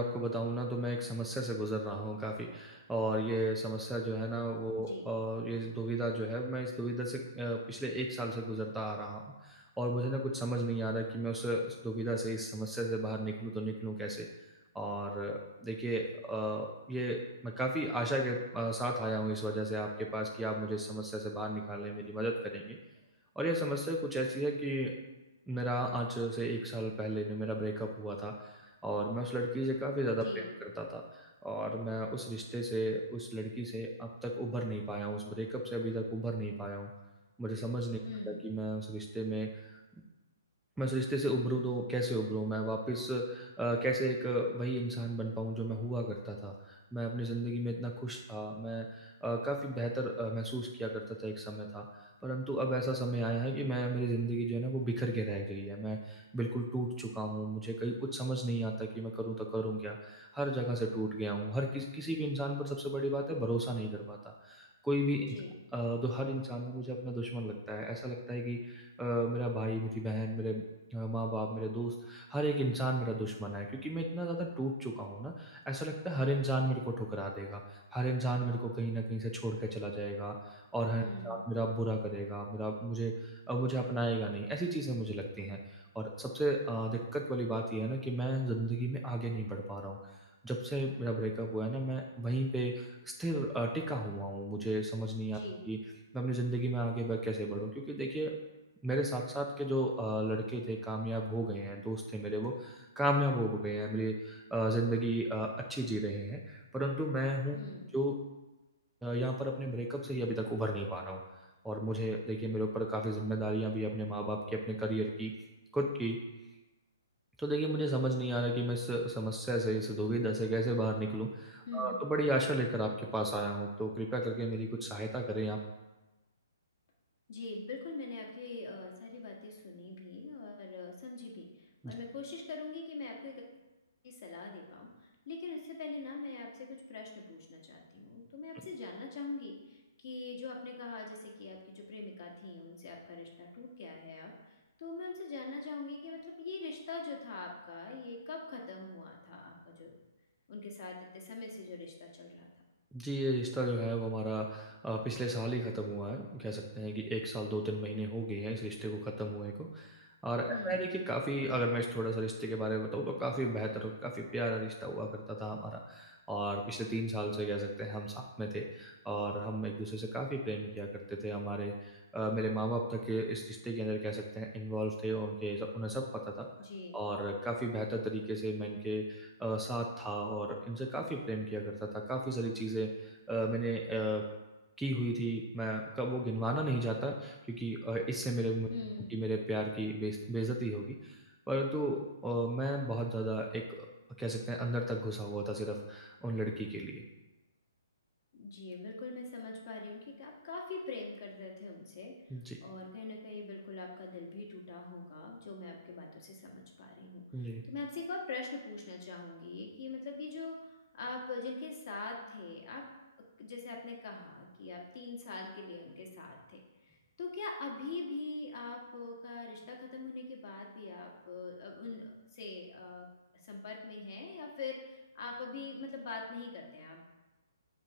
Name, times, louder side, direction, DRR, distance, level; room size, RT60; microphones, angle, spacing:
voice 1, 0.0-14.3 14.7-22.8 23.4-25.0 25.5-36.9 37.4-38.0 38.3-39.8 40.8-65.4 65.7-70.6 70.9-90.0 90.4-95.4 95.7-95.8 96.1-98.4 98.8-107.6 107.9-108.2 109.0-111.2 111.6-115.3 115.7-116.2 117.4-125.6 131.8-131.9 152.9-176.5 176.9-184.2 184.8-188.7 189.1-193.9 194.2-197.0 202.3-202.6 207.3-207.6, right 1 dB, 5° right, -1 dB, 0.6 m, -34 dB
voice 2, 30.2-30.5 38.0-38.5 65.3-65.6 80.9-81.5 95.3-95.6 107.5-107.9 121.7-122.0 127.3-133.4 134.0-149.9 150.5-152.5 160.5-160.8 176.6-177.0 188.7-189.2 198.4-212.9 213.4-223.1 223.4-227.0, left 3 dB, 55° left, 0 dB, 1.5 m, -43 dB
6.8 x 5.2 x 3.0 m, 1.1 s
hypercardioid pair, 145°, 2 cm